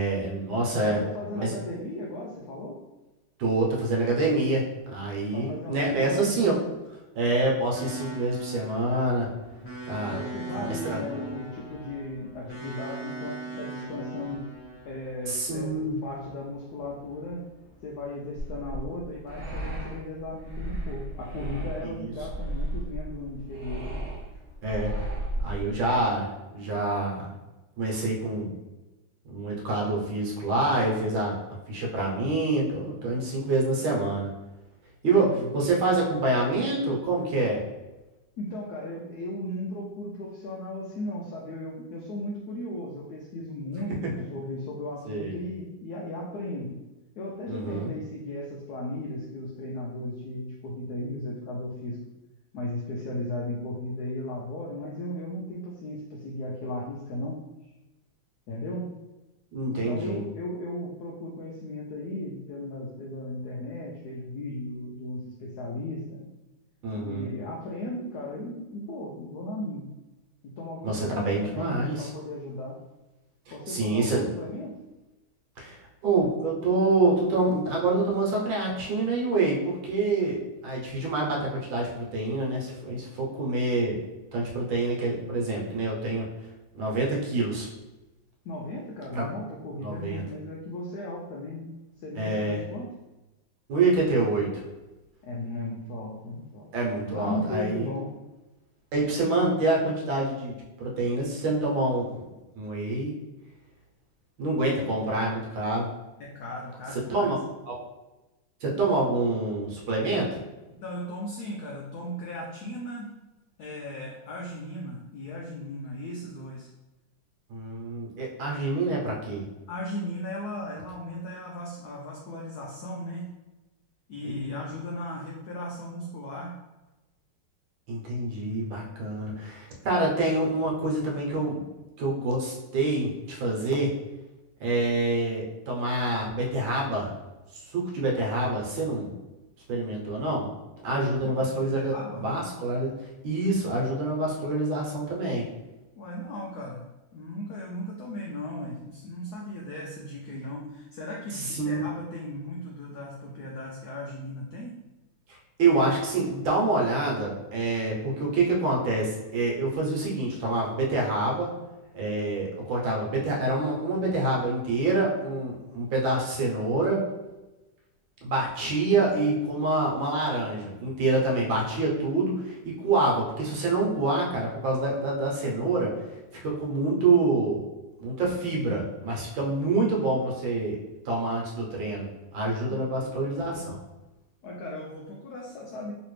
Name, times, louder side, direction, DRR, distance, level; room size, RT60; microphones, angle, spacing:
voice 1, 0.0-1.0 1.3-1.6 3.4-6.5 7.1-9.3 9.8-10.2 10.5-11.0 15.3-16.0 21.8-22.1 24.6-24.9 25.4-27.3 27.8-28.5 29.2-31.4 31.7-34.3 35.0-37.6 45.0-45.3 47.5-47.9 59.5-60.2 66.8-67.3 70.8-72.1 73.5-74.3 75.6-80.4 80.6-84.0 84.3-86.3 86.7-87.7 89.2-89.3 89.8-90.2 92.2-92.6 93.7-94.6 96.7-97.9 98.9-102.2 102.6-103.1 104.4-105.9 107.1-107.3 107.7-107.8 108.6-110.4 117.5-119.4 124.2-124.5 127.9-131.7 132.0-133.9 134.6-137.1 137.5-139.1 139.7-140.5 140.8-145.4 151.3-151.8 155.6-161.5 161.9-167.0 168.2-175.9 176.4-177.7 178.0-180.8 181.0-182.1 182.3-183.8, right 2 dB, 70° right, -2 dB, 1.5 m, -26 dB
voice 2, 0.7-2.8 5.3-6.5 10.1-14.4 14.8-17.4 17.8-23.9 35.0-35.5 38.4-46.8 47.2-52.1 52.5-57.4 58.5-58.9 59.7-66.3 66.9-69.9 70.4-72.8 73.5-74.8 81.3-81.5 88.4-91.7 92.0-92.9 95.2-96.7 97.1-98.1 106.2-107.3 110.7-113.1 113.6-116.7 119.7-123.4 124.1-126.6 141.2-142.3 146.0-146.9 147.1-154.7 182.7-183.1 184.4-185.9, left 1 dB, 85° left, -2 dB, 0.8 m, -36 dB
Le Soleal Horns New Zealand, 7.7-26.2, right 3 dB, 20° left, 1.1 m, -43 dB
sound 1, 18.4-26.0, right 1 dB, 45° right, 1.0 m, -34 dB
3.2 x 3.0 x 3.1 m, 1.0 s
omnidirectional pair, 2.3 m